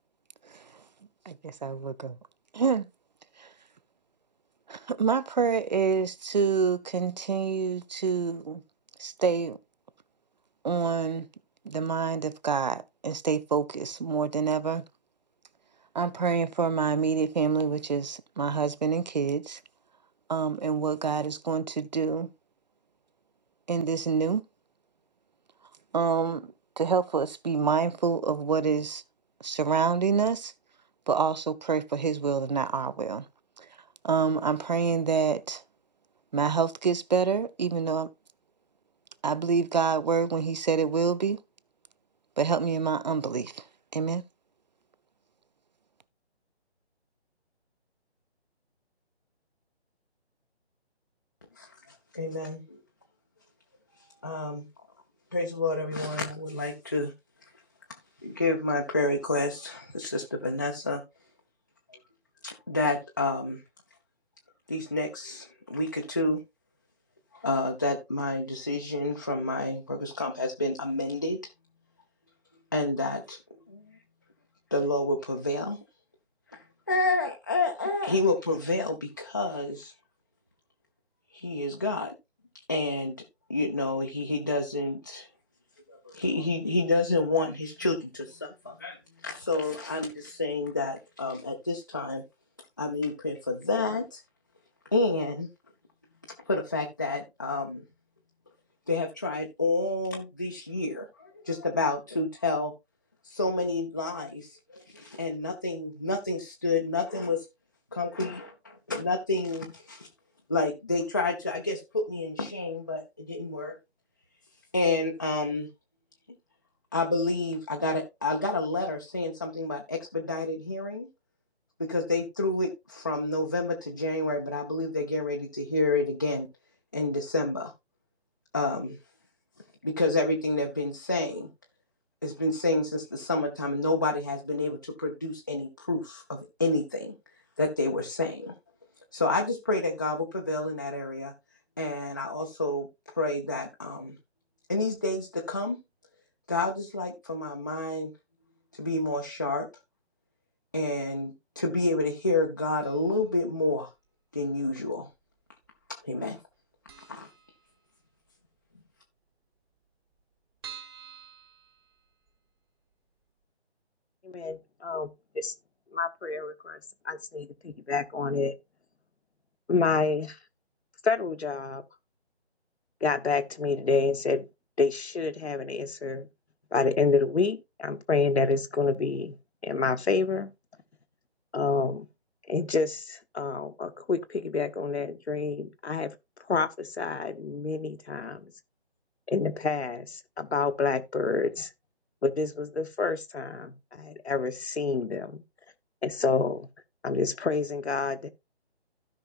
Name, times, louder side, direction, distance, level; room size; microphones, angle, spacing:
voice 1, 1.3-2.2 2.5-2.9 3.4-3.5 4.7-8.6 9.0-9.6 10.6-11.3 11.6-14.9 15.9-19.6 20.3-22.3 23.7-24.4 25.9-29.0 29.4-30.5 31.1-33.3 33.6-33.7 34.0-35.6 36.3-38.1 39.2-41.4 42.4-43.6 43.9-44.2, right 5 dB, 40° right, 0.5 m, -27 dB
voice 2, 52.1-52.8 54.2-54.7 55.3-57.1 58.2-61.0 62.4-63.6 64.7-66.4 67.3-71.4 72.7-74.0 74.7-75.8 76.5-79.9 81.3-82.1 82.7-83.2 83.5-85.3 85.9-92.2 92.8-94.2 94.9-95.5 96.5-97.8 98.9-102.7 103.2-107.5 107.9-110.1 110.5-113.8 114.7-115.7 116.9-121.1 121.8-126.5 126.9-127.7 128.5-129.0 129.8-131.5 132.2-137.2 137.6-138.5 139.1-141.3 141.8-144.2 144.7-145.8 146.5-148.1 148.8-149.7 150.7-153.9 154.3-155.1 155.9-156.4 157.1-157.3, left 2 dB, 20° left, 0.5 m, -29 dB
sound 1, 152.8-153.4 153.6-153.7 154.6-155.3 155.6-155.8 156.1-156.2 156.5-156.6 156.9-158.2 158.6-158.7 158.9-159.0 159.2-159.3 159.8-162.5 162.9-163.0 163.4-163.5, right 9 dB, 20° right, 1.1 m, -49 dB
voice 3, 164.2-165.5 165.9-166.8 167.0-168.5 169.7-170.4 171.0-171.8 173.0-174.5 174.8-176.3 176.7-179.4 179.6-180.5 181.5-182.1 182.5-186.1 186.5-188.5 189.3-191.7 192.2-195.4 196.0-196.7 197.0-198.3, left 4 dB, 75° left, 1.1 m, -28 dB
16.0 x 5.5 x 2.4 m
figure-of-eight pair, 155°, 33 cm